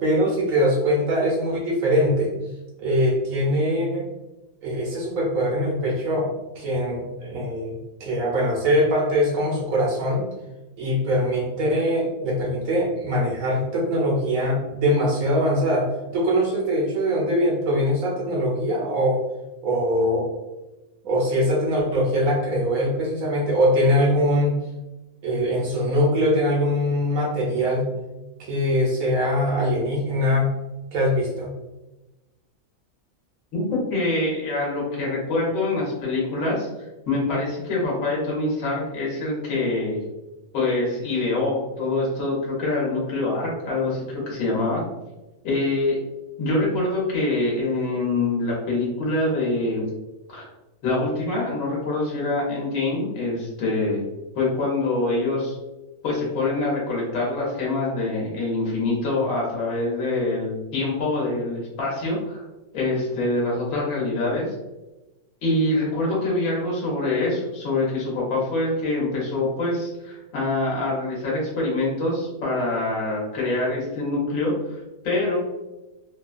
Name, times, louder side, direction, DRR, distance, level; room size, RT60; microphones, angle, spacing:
voice 1, 0.0-2.3 2.8-4.1 4.6-10.3 10.8-19.2 19.6-20.3 21.0-24.6 25.2-27.9 28.4-30.5 30.9-31.5, equal, 70° right, -3 dB, 1.0 m, -22 dB
voice 2, 33.5-36.7 37.1-40.0 40.5-44.8 45.4-46.0 46.4-49.9 50.3-50.5 50.8-54.0 54.3-55.6 56.0-62.4 62.7-64.5 65.4-75.4, left 2 dB, 65° left, -4 dB, 1.2 m, -25 dB
2.9 x 2.2 x 2.4 m, 1.0 s
omnidirectional pair, 1.6 m